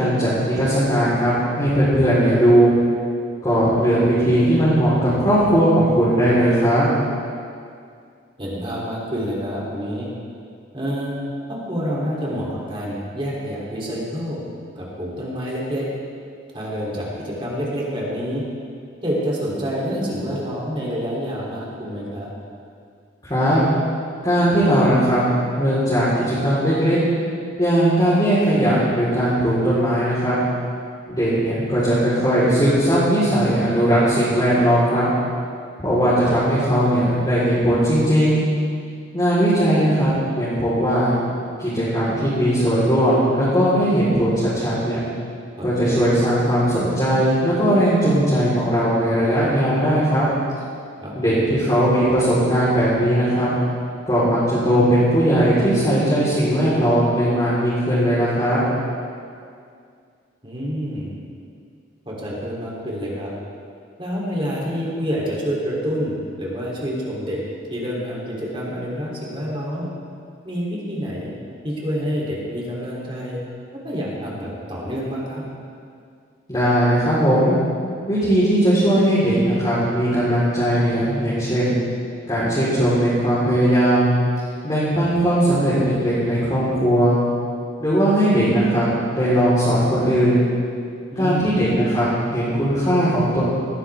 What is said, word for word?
การจัดนิทรรศการครับให้เพื่อนๆเนี่ยดูก็เลือกวิธีที่มันเหมาะกับครอบครัวของคุณได้เลยครับ เห็นภาพมากขึ้นเลยครับตรงนี้เอ่อครอบครัวเราน่าจะเหมาะกับการแยกขยะรีไซเคิลกับปลูกต้นไม้เล็กๆถ้าเริ่มจากกิจกรรมเล็กๆแบบนี้เด็กจะสนใจเรื่องสิ่งแวดล้อมในระยะยาวมากขึ้นไหมครับครับการที่เรานะครับเริ่มจากกิจกรรมเล็กๆอย่างการแยกขยะหรือการปลูกต้นไม้นะครับเด็กเนี่ยก็จะค่อยๆซึมซับนิสัยอนุรักษ์สิ่งแวดล้อมครับเพราะว่าจะทำให้เขาเนี่ยได้เห็นผลจริงๆงานวิจัยนะครับยังพบว่ากิจกรรมที่มีส่วนร่วมแล้วก็ให้เห็นผลชัดๆเนี่ยก็จะช่วยสร้างความสนใจแล้วก็แรงจูงใจของเราในระยะยาวได้ครับ เด็กที่เขามีประสบการณ์แบบนี้นะครับก็มักจะโตเป็นผู้ใหญ่ที่ใส่ใจสิ่งแวดล้อมได้มากยิ่งขึ้นเลยละครับ อืมเข้าใจเพิ่มมากขึ้นเลยครับแล้วเวลาที่ผู้ใหญ่จะช่วยกระตุ้นหรือว่าชื่นชมเด็กที่เริ่มทำกิจกรรมอนุรักษ์สิ่งแวดล้อมมีวิธีไหนที่ช่วยให้เด็กมีกำลังใจแล้วก็อยากทำแบบต่อเนื่องบ้างครับได้ครับผมวิธีที่จะช่วยให้เด็กนะครับมีกำลังใจเนี่ยอย่างเช่นการชื่นชมในความพยายามแบ่งปันความสำเร็จเล็กๆในครอบครัวหรือว่าให้เด็กนะครับได้ลองสอนคนอื่นการที่เด็กนะครับเห็นคุณค่าของตน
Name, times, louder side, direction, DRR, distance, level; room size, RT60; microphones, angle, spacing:
voice 1, 0.0-2.7 3.4-6.9 23.2-23.6 24.2-25.3 25.6-27.0 27.6-30.4 31.1-35.1 35.8-38.5 39.1-41.1 41.6-45.0 45.6-50.3 51.1-53.5 54.1-58.6 76.5-77.6 78.1-81.7 82.3-84.1 84.6-87.1 87.8-88.9 89.1-90.4 91.2-93.4, equal, 20° left, -11 dB, 4.0 m, -18 dB
voice 2, 8.4-10.1 10.7-11.2 11.5-14.4 14.7-15.8 16.5-18.4 19.0-22.3 45.6-45.7 51.0-51.5 60.4-61.1 62.0-63.3 64.0-67.4 67.7-69.9 70.4-71.3 71.6-73.4 73.8-75.4 91.1-91.6, equal, 25° right, -5 dB, 3.3 m, -27 dB
19.5 x 16.0 x 3.6 m, 2.3 s
head